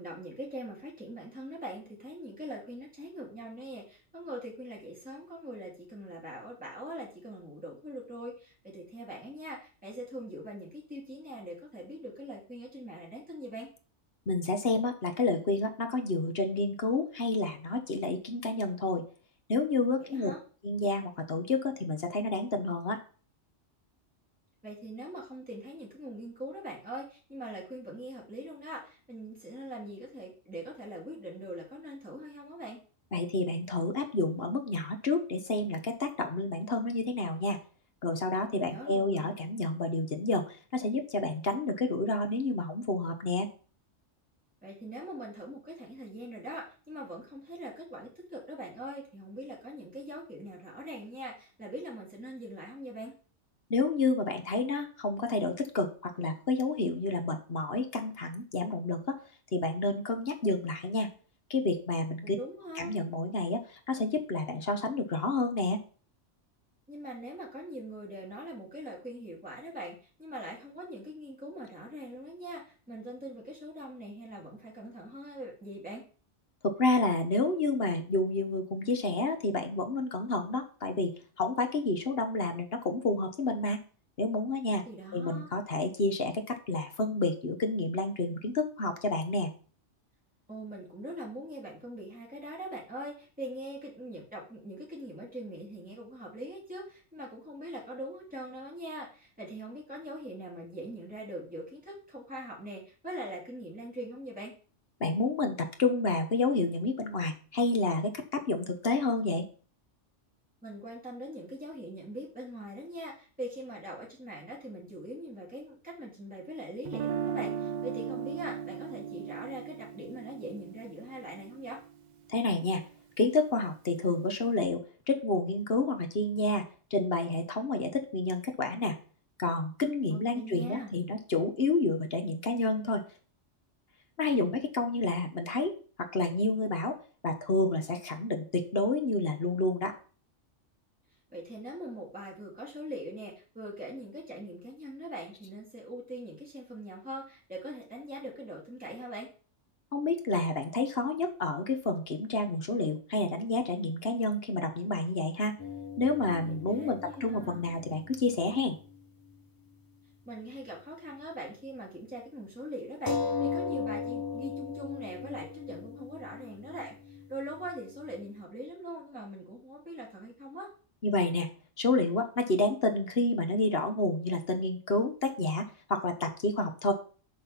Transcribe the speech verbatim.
Đọc những cái trang mà phát triển bản thân đó bạn thì thấy những cái lời khuyên nó trái ngược nhau nè. Có người thì khuyên là dậy sớm, có người là chỉ cần là bảo bảo là chỉ cần là ngủ đủ thôi được rồi. Vậy thì theo bạn nha, bạn sẽ thường dựa vào những cái tiêu chí nào để có thể biết được cái lời khuyên ở trên mạng là đáng tin vậy bạn? Mình sẽ xem á, là cái lời khuyên á, nó có dựa trên nghiên cứu hay là nó chỉ là ý kiến cá nhân thôi. Nếu như á, Vậy cái hả? nguồn chuyên gia hoặc là tổ chức á, thì mình sẽ thấy nó đáng tin hơn á. Vậy thì nếu mà không tìm thấy những cái nguồn nghiên cứu đó bạn ơi, nhưng mà lời khuyên vẫn nghe hợp lý luôn đó, mình sẽ nên làm gì có thể để có thể là quyết định được là có nên thử hay không đó bạn? Vậy thì bạn thử áp dụng ở mức nhỏ trước để xem là cái tác động lên bản thân nó như thế nào nha. Rồi sau đó thì Mình bạn nhớ theo rồi. dõi cảm nhận và điều chỉnh dần, nó sẽ giúp cho bạn tránh được cái rủi ro nếu như mà không phù hợp nè. Vậy thì nếu mà mình thử một cái khoảng thời gian rồi đó, nhưng mà vẫn không thấy là kết quả tích cực đó bạn ơi, thì không biết là có những cái dấu hiệu nào rõ ràng nha, là biết là mình sẽ nên dừng lại không vậy bạn? Nếu như mà bạn thấy nó không có thay đổi tích cực hoặc là có cái dấu hiệu như là mệt mỏi, căng thẳng, giảm động lực á, thì bạn nên cân nhắc dừng lại nha. Cái việc mà mình Cũng ghi đúng cảm ha. nhận mỗi ngày á, nó sẽ giúp là bạn so sánh được rõ hơn nè. Nhưng mà nếu mà có nhiều người đều nói là một cái lời khuyên hiệu quả đó bạn, nhưng mà lại không có những cái nghiên cứu mà rõ ràng luôn đó nha, mình tin tin vào cái số đông này hay là vẫn phải cẩn thận hơn gì bạn? Thực ra là nếu như mà dù nhiều người cùng chia sẻ á, thì bạn vẫn nên cẩn thận đó, tại vì không phải cái gì số đông làm thì nó cũng phù hợp với mình mà. Nếu muốn á nha, Thì thì mình đó. có thể chia sẻ cái cách là phân biệt giữa kinh nghiệm lan truyền và kiến thức khoa học cho bạn nè. Ồ, mình cũng rất là muốn nghe bạn phân biệt hai cái đó đó bạn ơi. Vì nghe cái những đọc những cái kinh nghiệm ở truyền miệng thì nghe cũng có hợp lý hết chứ, nhưng mà cũng không biết là có đúng hết trơn đâu á nha. Vậy thì không biết có dấu hiệu nào mà dễ nhận ra được giữa kiến thức không khoa học nè, với lại là kinh nghiệm lan truyền không vậy bạn? Bạn muốn mình tập trung vào cái dấu hiệu nhận biết bên ngoài hay là cái cách áp dụng thực tế hơn vậy? Mình quan tâm đến những cái dấu hiệu nhận biết bên ngoài đó nha. Vì khi mà đọc ở trên mạng đó thì mình chủ yếu nhìn vào cái cách mà trình bày với lại lý lẽ luôn các bạn. Vậy thì không biết á, bạn có thể chỉ rõ ra cái đặc điểm mà nó dễ nhận ra giữa hai loại này không vậy? Thế này nha, kiến thức khoa học thì thường có số liệu, trích nguồn nghiên cứu hoặc là chuyên gia, trình bày hệ thống và giải thích nguyên nhân kết quả nè. Còn kinh nghiệm Ok lan truyền á, nha. thì nó chủ yếu dựa vào trải nghiệm cá nhân thôi. Nó hay dùng mấy cái câu như là mình thấy hoặc là nhiều người bảo, và thường là sẽ khẳng định tuyệt đối như là luôn luôn đó. Vậy thì nếu mà một bài vừa có số liệu nè, vừa kể những cái trải nghiệm cá nhân đó bạn thì nên sẽ ưu tiên những cái xem phần nào hơn để có thể đánh giá được cái độ tin cậy hả bạn? Không biết là bạn thấy khó nhất ở cái phần kiểm tra nguồn số liệu hay là đánh giá trải nghiệm cá nhân khi mà đọc những bài như vậy ha? Nếu mà mình muốn mình tập trung vào phần nào thì bạn cứ chia sẻ ha. Mình hay gặp khó khăn á bạn khi mà kiểm tra cái nguồn số liệu đó bạn, vì có nhiều bài chỉ ghi chung chung nè, với lại trích dẫn cũng không có rõ ràng đó bạn. Đôi lúc á thì số liệu nhìn hợp lý lắm luôn, nhưng mà mình cũng không có biết là thật hay không á. Như vậy nè, số liệu á, nó chỉ đáng tin khi mà nó ghi rõ nguồn như là tên nghiên cứu, tác giả hoặc là tạp chí khoa học thôi.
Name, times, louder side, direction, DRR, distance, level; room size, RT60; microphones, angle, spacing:
voice 1, 0.0-13.7 20.0-20.4 24.6-32.8 38.5-39.4 44.6-53.1 62.2-63.0 66.9-76.0 84.9-85.5 90.5-104.5 110.6-121.8 130.1-130.9 141.3-149.3 156.4-157.7 160.3-170.7, right 1 dB, 5° right, -5 dB, 2.8 m, -42 dB
voice 2, 14.3-19.0 19.5-20.3 20.6-23.0 33.1-37.6 38.0-40.4 40.7-43.5 53.7-59.2 59.5-61.1 61.5-62.4 62.8-63.6 63.9-65.8 76.6-81.1 81.4-83.8 84.2-84.8 85.1-89.5 105.0-109.4 122.3-122.8 123.2-126.6 126.9-128.9 129.4-133.0 134.2-135.7 136.0-137.0 137.2-139.9 149.9-155.6 156.0-158.8 171.0-171.5 171.8-176.9, left 2 dB, 55° left, 6 dB, 1.3 m, -29 dB
Guitar, 116.8-122.9, right 8 dB, 60° right, 0.4 m, -38 dB
sound 1, 155.6-159.5 159.7-159.8 163.1-168.3, left 6 dB, 20° left, 0.6 m, -38 dB
7.8 x 4.4 x 5.7 m, 0.39 s
omnidirectional pair, 1.2 m